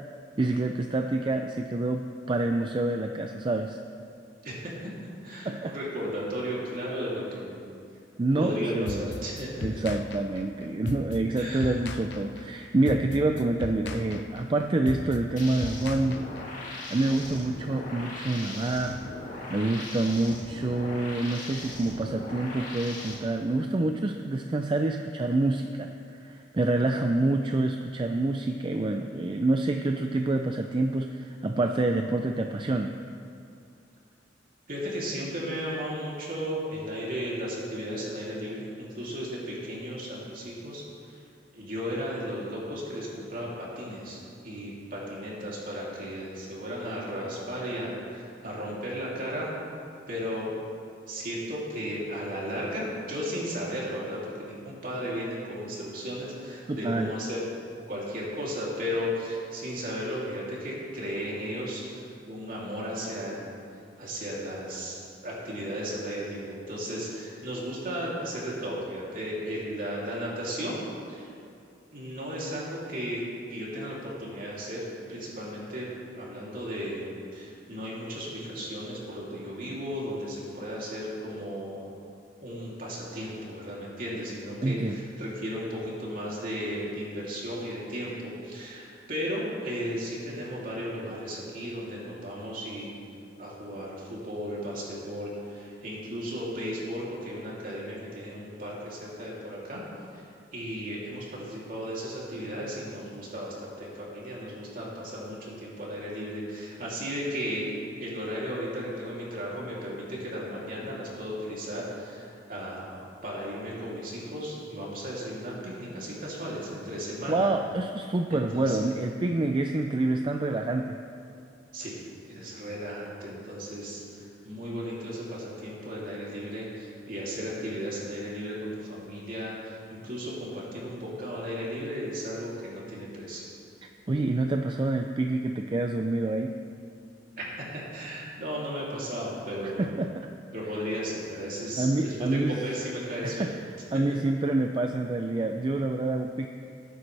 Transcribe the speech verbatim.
bicicleta estática se quedó para el museo de la casa, ¿sabes? Recordatorio clave de lo que no podría pasar. Exactamente, no, exacto, lo has dicho todo. Mira, que te iba a comentar, eh, aparte de esto del tema de Juan, a mí me gusta mucho, mucho nadar, me gusta mucho, no sé si como pasatiempo puedo contar, me gusta mucho descansar y escuchar música, me relaja mucho escuchar música y bueno, eh, no sé qué otro tipo de pasatiempos aparte del deporte te apasiona. Fíjate que siempre me ha llamado mucho el aire, las actividades al aire libre, incluso desde pequeños a mis hijos. Yo era de los locos que les compraba patines y patinetas para que se fueran a raspar y a, a romper la cara, pero siento que a la larga, yo sin saberlo, ¿verdad? Porque ningún padre viene con instrucciones de cómo hacer cualquier cosa, pero sin saberlo, fíjate que creé en ellos un amor hacia hacia las actividades al aire libre. Entonces, nos gusta hacer de todo. Fíjate, la, la natación no es algo que yo tenga la oportunidad de hacer, principalmente hablando de, no hay muchas ubicaciones por donde yo vivo, donde se pueda hacer como un pasatiempo, ¿verdad? ¿Me entiendes? Sino que requiere un poquito más de inversión y de tiempo. Pero eh, sí tenemos varios lugares aquí donde nos vamos y fútbol, básquetbol e incluso béisbol, porque hay una academia que tiene un parque cerca de por acá y hemos participado de esas actividades y nos gusta bastante en familia, nos gusta pasar mucho tiempo al aire libre, así de que el horario ahorita que tengo en mi trabajo me permite que las mañanas las puedo utilizar uh, para irme con mis hijos y vamos a desayunar picnic así casuales entre semanas. Wow, eso es súper bueno, el picnic es increíble, es tan relajante. Sí, es relajante, entonces muy bonito ese pasatiempo del aire libre y hacer actividades al aire libre con tu familia, incluso compartir un bocado al aire libre es algo que no tiene precio. Oye, ¿y no te ha pasado en el picnic que te quedas dormido ahí? No, no me ha pasado, pero, pero podría ser. A veces a mí, después a de mí, comer sí me cae eso. A mí siempre me pasa en realidad. Yo la verdad hago picnic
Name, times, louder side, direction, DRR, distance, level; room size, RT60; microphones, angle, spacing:
voice 1, 0.4-3.8 5.5-5.8 8.2-9.1 9.6-16.3 16.7-19.0 19.5-33.0 56.7-57.1 84.6-85.0 117.3-121.0 133.8-136.5 139.6-140.3 141.8-142.6 143.2-146.5, right 2 dB, 25° right, 5 dB, 0.4 m, -27 dB
voice 2, 5.2-7.6 8.4-9.8 11.4-11.8 34.7-41.2 41.5-49.5 50.1-50.5 51.1-57.4 57.9-63.5 64.0-70.7 71.1-71.3 71.9-73.2 73.5-75.9 76.1-81.8 82.4-93.0 93.4-99.8 100.1-100.2 100.5-107.6 108.0-117.5 118.3-119.0 121.7-122.0 122.3-133.5 137.4-139.8 140.5-143.5, equal, 50° right, -5 dB, 3.0 m, -35 dB
sound 1, 8.9-16.7, left 3 dB, 70° left, 0.7 m, -37 dB
sound 2, 15.4-23.1, left 2 dB, 45° left, 2.3 m, -39 dB
19.0 x 9.3 x 3.4 m, 2.5 s
head